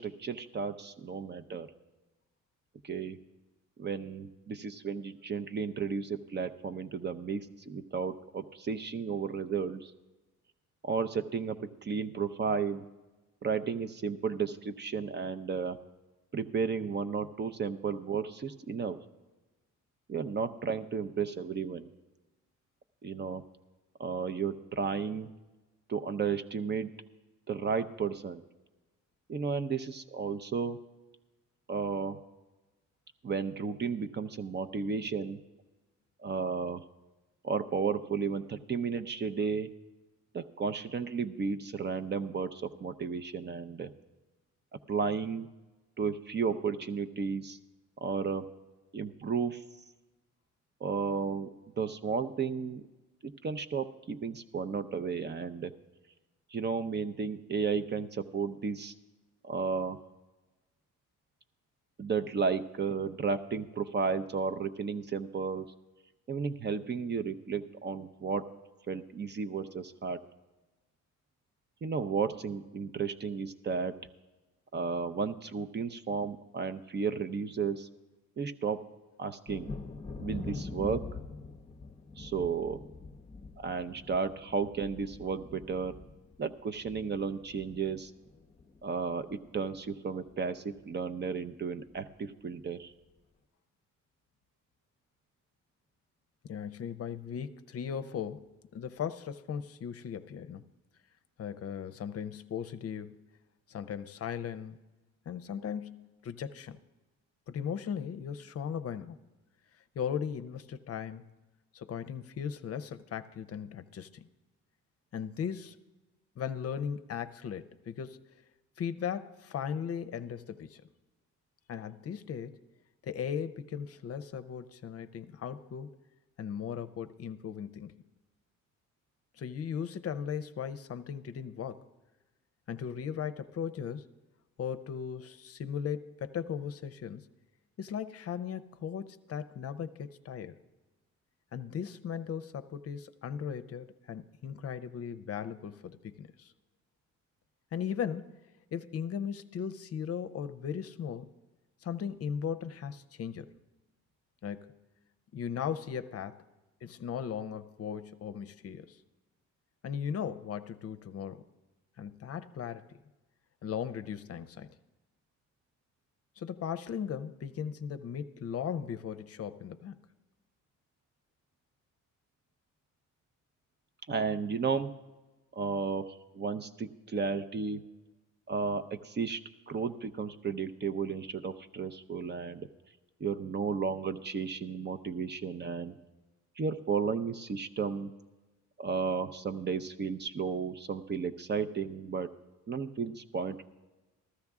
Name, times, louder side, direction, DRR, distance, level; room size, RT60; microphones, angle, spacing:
voice 1, 0.0-1.7 2.8-3.2 3.8-9.9 10.8-12.8 13.4-15.8 16.3-19.0 20.1-21.9 23.0-23.4 24.0-25.3 25.9-26.9 27.5-28.4 29.3-30.8 31.7-32.2 33.2-35.4 36.2-36.8 37.4-39.7 40.3-43.9 44.9-45.5 46.0-47.6 48.0-48.4 48.9-49.6 50.8-51.5 51.8-52.8 53.2-55.7 56.5-58.9 59.4-60.0 62.0-65.6 66.3-68.4 68.9-70.2 71.8-73.9 74.7-77.9 78.4-78.8 79.2-79.7 80.2-81.1 82.2-82.8 83.6-85.9 86.4-88.1 88.8-92.9 174.1-174.9 175.5-177.8 178.5-179.4 179.7-182.7 183.2-185.9 186.6-188.1 188.8-192.3 192.7-193.6, right 5 dB, 35° right, 10 dB, 0.6 m, -33 dB
Thunder, 79.5-88.9 89.2-89.9 90.3-90.4 90.8-91.0, left 4 dB, 20° left, 0.8 m, -45 dB
voice 2, 96.4-100.6 101.4-103.2 103.7-104.8 105.3-106.8 107.5-109.2 110.0-111.2 111.7-114.3 115.1-115.8 116.4-118.2 118.8-120.8 121.7-122.6 123.0-125.9 126.4-127.9 129.4-131.9 132.7-134.1 134.6-137.3 137.8-140.5 141.5-146.5 147.7-148.4 148.7-151.3 151.8-153.5 154.4-154.7 155.3-156.4 156.8-159.0 159.8-161.4 162.0-163.0 163.6-164.7 166.4-170.0, left 8 dB, 50° left, 11 dB, 0.6 m, -37 dB
14.5 x 13.0 x 3.6 m, 1.1 s
cardioid pair, 90°, 30 cm